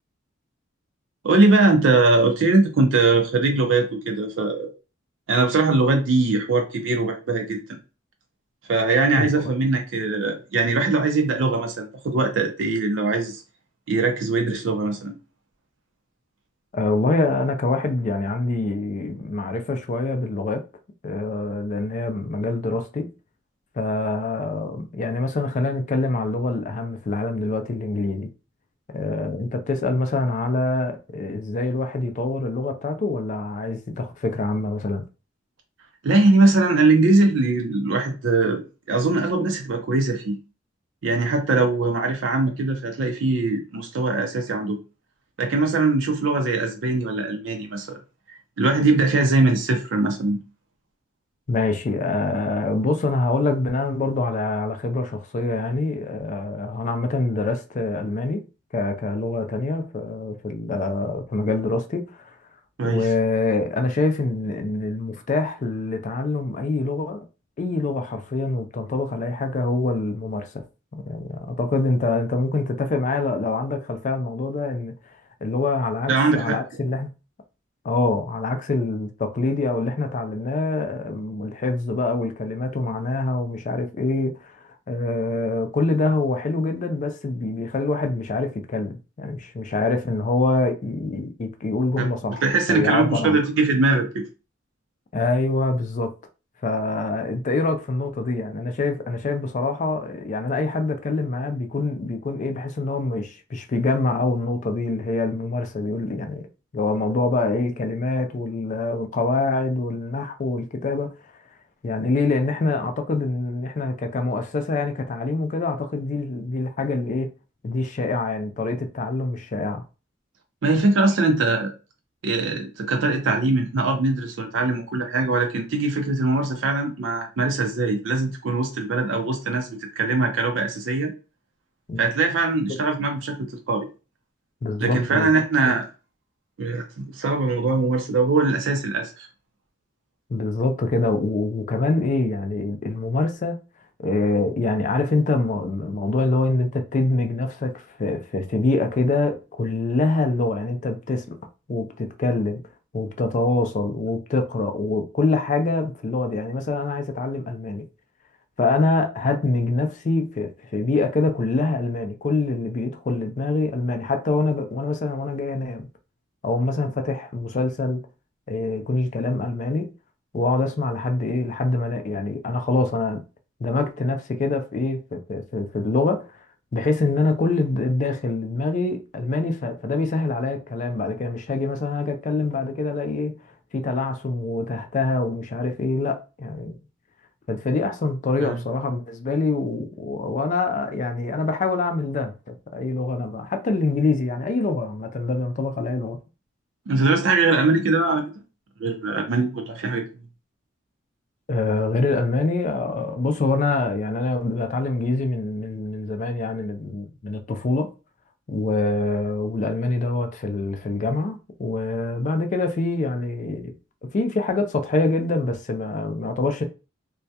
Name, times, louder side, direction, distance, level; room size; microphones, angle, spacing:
voice 1, 1.2-4.7 5.3-7.8 8.7-13.4 13.9-15.1 36.0-38.6 38.9-40.4 41.0-44.8 45.4-48.0 48.6-50.4 62.8-63.1 76.1-76.6 92.0-94.2 120.6-121.7 122.2-131.1 132.0-133.4 133.7-133.9 134.8-135.9 136.6-139.3 188.4-188.6 196.9-198.2 198.8-200.0, right 3 dB, 80° right, 0.5 m, -21 dB
voice 2, 9.2-9.5 16.7-20.6 21.0-23.1 23.8-28.3 28.9-35.0 51.5-58.4 58.7-62.3 62.8-67.2 67.6-70.6 70.9-74.9 75.4-77.1 77.8-92.4 92.7-93.4 95.1-96.1 96.6-106.5 106.7-111.1 111.8-117.3 117.6-119.8 131.9-132.0 132.7-132.8 134.6-135.3 135.6-135.7 140.3-143.6 144.0-151.4 151.7-152.6 152.9-157.9 158.6-165.9 166.4-168.0 168.5-169.9 170.3-173.2 173.6-176.3 176.7-183.4 183.7-186.8 187.5-196.2 201.5-207.9 208.5-213.7 214.1-216.6, left 3 dB, 40° left, 0.3 m, -25 dB
2.2 x 2.1 x 2.7 m
head